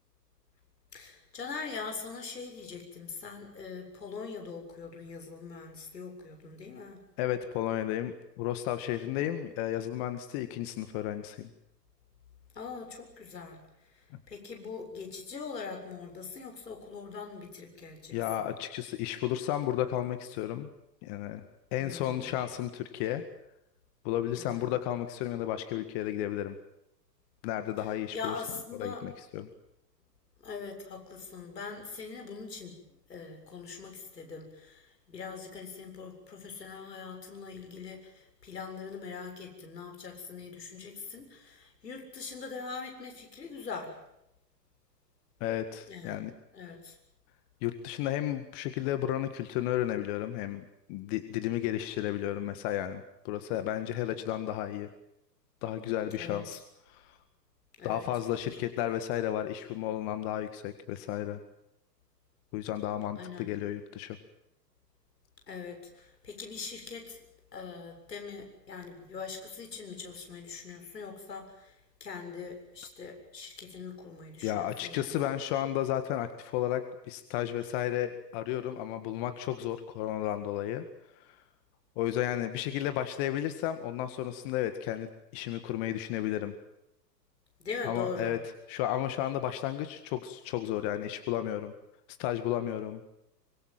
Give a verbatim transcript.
Caner, ya sana şey diyecektim. Sen e, Polonya'da okuyordun, yazılım mühendisliği okuyordun değil mi? Evet, Polonya'dayım. Wrocław şehrindeyim. Ee, Yazılım mühendisliği ikinci sınıf öğrencisiyim. Aa, çok güzel. Peki bu geçici olarak mı oradasın yoksa okulu oradan mı bitirip Ya geleceksin? açıkçası iş bulursam burada kalmak istiyorum. Yani en son şansım Türkiye. Bulabilirsem burada kalmak istiyorum ya da başka bir ülkeye de gidebilirim. Nerede daha iyi iş Ya bulursam oraya aslında gitmek istiyorum. evet, haklısın. Ben seninle bunun için e, konuşmak istedim. Birazcık hani senin pro- profesyonel hayatınla ilgili planlarını merak ettim. Ne yapacaksın, neyi düşüneceksin? Yurt dışında devam etme fikri güzel. Evet, Yani yani evet. yurt dışında hem bu şekilde buranın kültürünü öğrenebiliyorum hem di- dilimi geliştirebiliyorum mesela yani. Burası bence her açıdan daha iyi. Daha güzel bir şans. Evet. Daha Evet. fazla şirketler vesaire var. İş bulma olanağım daha yüksek vesaire. Bu yüzden daha mantıklı Aynen. geliyor yurt dışı. Evet. Peki bir şirket e, de mi, yani bir başkası için mi çalışmayı düşünüyorsun yoksa kendi işte şirketini mi kurmayı Ya düşünüyorsun? açıkçası ben şu anda zaten aktif olarak bir staj vesaire arıyorum ama bulmak çok zor koronadan dolayı. O yüzden yani bir şekilde başlayabilirsem ondan sonrasında evet kendi işimi kurmayı düşünebilirim. Değil mi? Ama Doğru. evet şu ama şu anda başlangıç çok çok zor yani iş bulamıyorum. Staj bulamıyorum.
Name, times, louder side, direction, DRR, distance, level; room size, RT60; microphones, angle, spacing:
voice 1, 0.9-7.0 12.6-13.6 14.3-18.2 21.8-22.3 24.4-24.7 28.1-29.1 30.4-32.8 33.1-44.0 45.9-46.3 46.5-46.9 56.2-56.4 57.8-58.0 63.2-63.5 65.5-67.2 67.5-71.7 72.0-75.2 87.6-88.3, left 5 dB, 75° left, 4 dB, 7.4 m, -42 dB
voice 2, 7.2-11.5 18.1-20.7 21.0-21.4 21.7-23.2 24.0-26.6 27.4-28.4 28.8-29.5 45.4-46.3 47.6-54.9 55.6-56.6 56.9-57.2 57.8-61.4 62.5-64.2 74.4-80.9 81.1-81.4 82.0-86.5 87.8-88.4 88.7-91.7 92.2-93.0, left 12 dB, 35° left, 10 dB, 1.9 m, -33 dB
24.5 x 23.0 x 7.7 m, 0.83 s
figure-of-eight pair, 110°, 49 cm